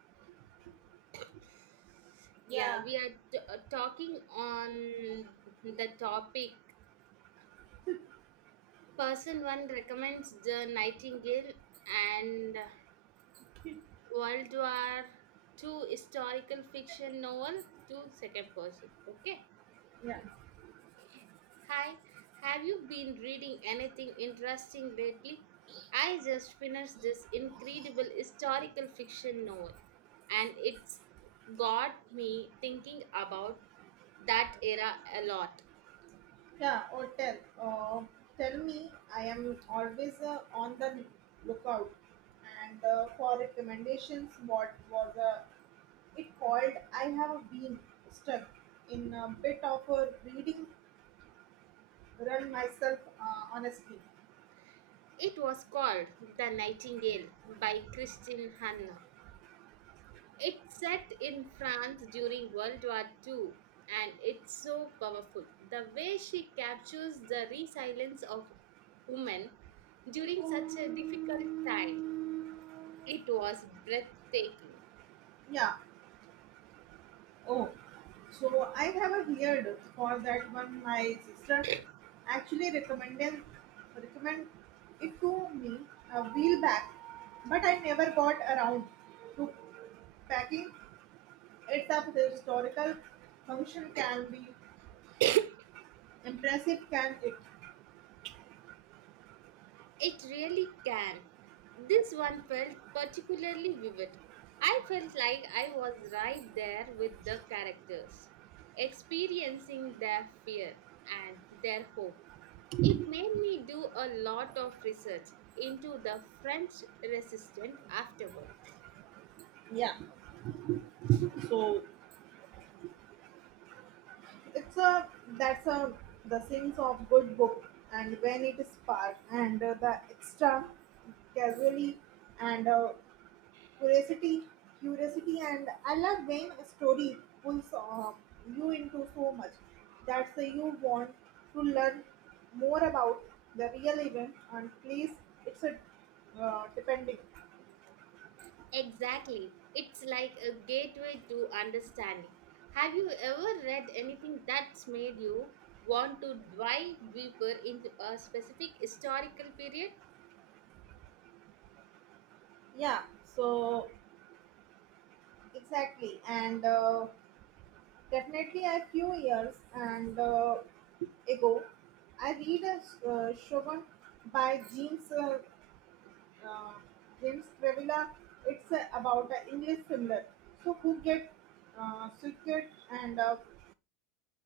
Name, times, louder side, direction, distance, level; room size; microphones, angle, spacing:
voice 1, 1.1-1.6 2.2-6.5 9.0-11.5 11.9-12.8 14.1-15.2 15.6-18.7 19.1-19.4 21.1-21.2 21.6-22.0 22.4-25.4 25.9-29.8 30.3-30.8 31.5-33.6 34.2-35.6 49.0-49.4 55.2-59.0 60.4-63.5 63.9-68.5 69.1-69.5 70.1-72.0 73.1-74.8 81.6-81.8 93.9-94.1 95.2-95.6 100.0-101.2 101.8-104.1 104.6-108.3 108.7-110.8 111.1-112.1 112.8-115.3 115.6-118.5 133.5-133.7 139.9-140.0 148.7-152.3 152.7-155.5 155.8-160.0, right 14 dB, 85° right, 0.9 m, -37 dB
voice 2, 2.5-2.8 7.9-8.0 13.7-13.8 20.0-20.2 25.7-25.8 36.6-38.0 38.4-41.0 41.5-41.9 42.5-45.4 46.4-47.8 48.3-48.4 48.9-50.6 52.2-53.7 70.4-72.5 75.5-75.8 77.5-77.7 78.4-81.2 81.5-81.7 82.3-83.4 84.2-84.4 85.0-85.8 86.1-88.9 89.4-89.5 89.8-89.9 90.3-90.7 91.7-93.0 93.5-94.4 96.3-97.4 112.7-113.1 119.7-120.0 120.6-120.8 121.1-121.8 124.8-125.9 126.3-127.6 127.9-128.5 128.9-130.0 130.4-130.6 131.4-131.9 132.4-132.9 133.8-134.4 134.8-136.5 136.8-137.1 137.4-138.1 138.5-139.5 140.1-141.1 141.6-142.0 142.6-143.2 143.6-145.1 145.6-145.8 146.4-147.2 162.8-163.0 163.4-163.9 165.7-167.1 168.1-170.6 171.3-171.7 172.2-173.8 174.3-175.4 176.4-176.7 177.2-178.1 178.5-180.2 180.7-181.2 181.8-182.6 182.9-183.4, right 16 dB, 45° right, 0.3 m, -33 dB
6.5 x 5.9 x 2.9 m
supercardioid pair, 170°, 0 cm